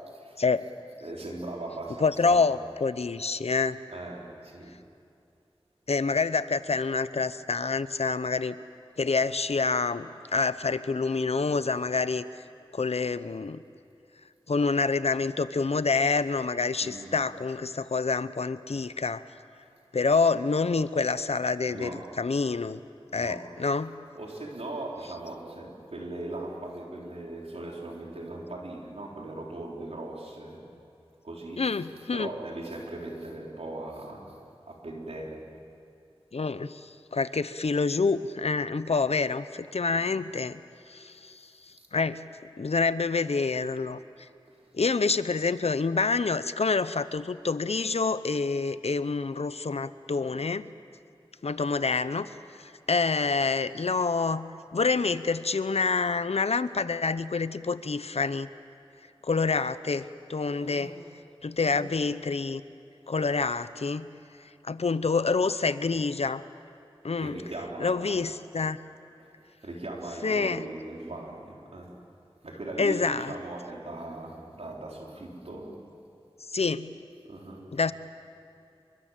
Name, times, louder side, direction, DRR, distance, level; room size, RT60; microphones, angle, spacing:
voice 1, 0.4-0.7 2.0-3.8 5.9-8.6 9.0-12.2 12.7-13.6 14.5-19.2 19.9-22.8 23.1-24.0 31.6-32.3 36.3-40.6 40.9-41.5 41.9-42.2 42.6-44.0 44.7-50.7 51.4-52.3 52.9-58.5 59.2-60.9 61.4-62.6 63.1-64.1 64.6-66.4 67.0-67.4 67.8-68.8 70.2-70.6 72.8-73.3 76.5-76.9 77.7-77.9, left 4 dB, 85° left, 14 dB, 0.8 m, -27 dB
voice 2, 1.0-2.6 3.9-4.7 16.8-17.2 19.6-19.7 21.6-22.3 23.1-23.9 24.1-30.7 31.2-34.4 34.7-35.5 39.9-40.1 41.8-41.9 44.5-44.6 60.6-61.1 61.6-61.8 67.2-68.5 69.2-69.4 69.6-72.0 72.4-75.9 77.2-77.7, right 2 dB, 85° right, -1 dB, 4.3 m, -39 dB
28.0 x 23.5 x 7.6 m, 2.6 s
wide cardioid pair, 50°, 10 cm